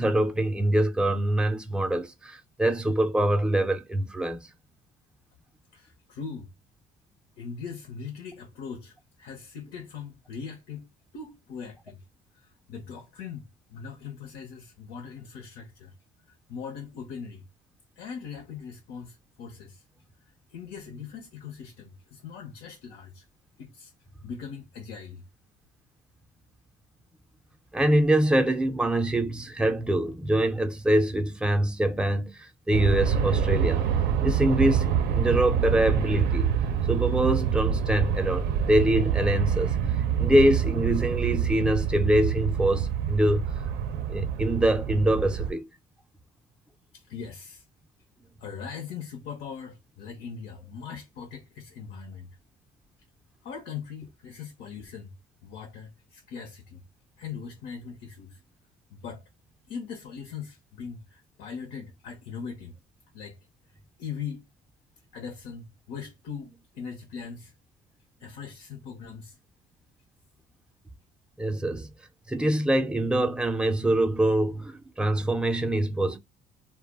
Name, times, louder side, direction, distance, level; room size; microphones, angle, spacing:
voice 1, 0.0-4.5 27.7-33.8 34.2-36.5 36.9-39.8 40.2-43.5 44.1-45.7 71.4-71.9 72.3-76.2, right 1 dB, 5° right, 0.4 m, -24 dB
voice 2, 5.7-6.5 7.4-12.0 12.3-15.9 16.3-17.5 18.0-19.8 20.5-23.3 23.6-23.9 24.2-25.2 46.9-47.6 48.4-52.3 53.4-55.1 55.4-56.8 57.2-58.4 58.9-59.2 59.7-62.8 63.1-63.4 64.0-64.5 65.1-67.5 68.2-69.4, left 6 dB, 85° left, 0.7 m, -40 dB
Aircraft, 32.7-45.5, right 8 dB, 80° right, 0.5 m, -26 dB
2.2 x 2.0 x 3.3 m
cardioid pair, 110°, 17 cm